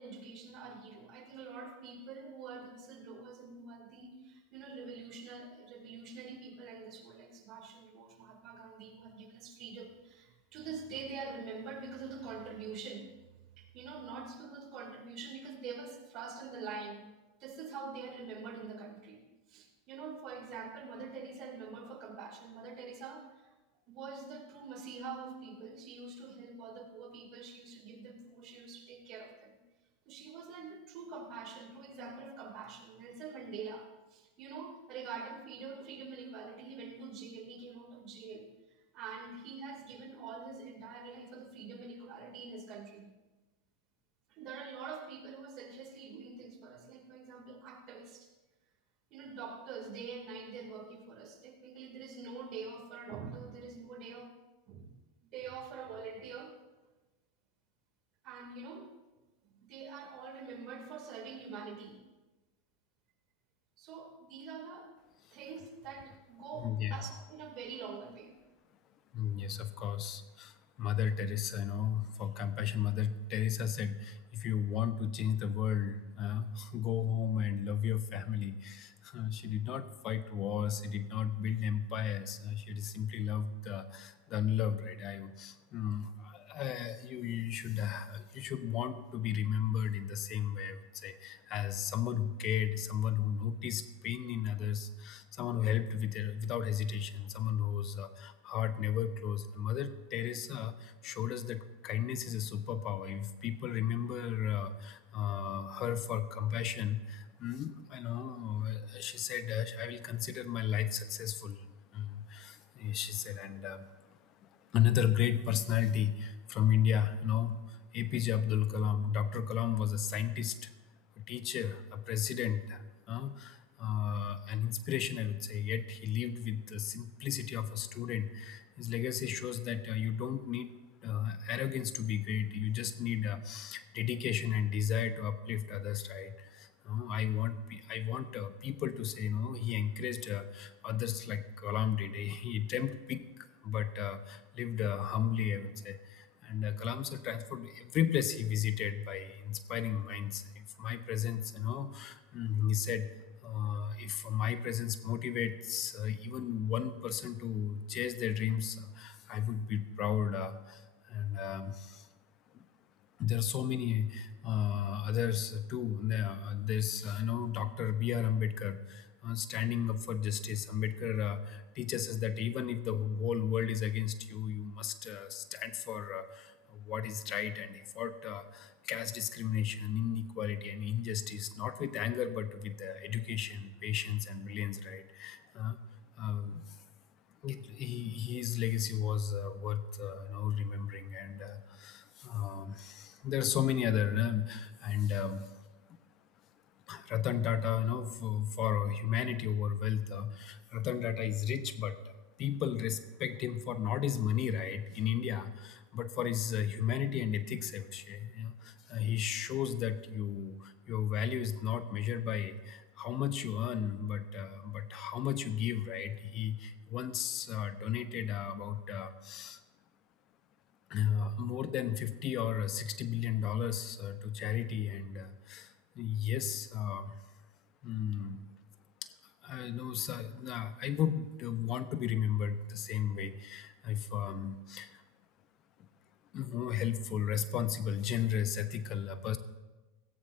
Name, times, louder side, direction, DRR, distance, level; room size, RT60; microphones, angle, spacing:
voice 1, 0.0-13.1 13.6-17.0 17.4-23.5 23.9-29.6 30.1-38.5 38.9-43.1 44.3-48.3 49.1-54.3 54.7-54.9 55.3-56.6 58.2-58.9 59.5-62.0 63.8-64.9 65.3-68.3, right 5 dB, 50° right, 2 dB, 2.5 m, -45 dB
voice 2, 66.6-67.0 69.1-111.7 111.9-120.7 121.2-130.7 131.0-153.1 153.4-162.1 162.5-162.7 163.2-185.8 186.1-186.8 187.4-195.6 196.9-219.6 220.9-227.2 227.8-228.4 229.0-235.0 235.8-235.9 236.3-239.4, left 9 dB, 45° left, 12 dB, 0.7 m, -34 dB
17.0 x 14.5 x 2.6 m, 1.1 s
hypercardioid pair, 95°, 0 cm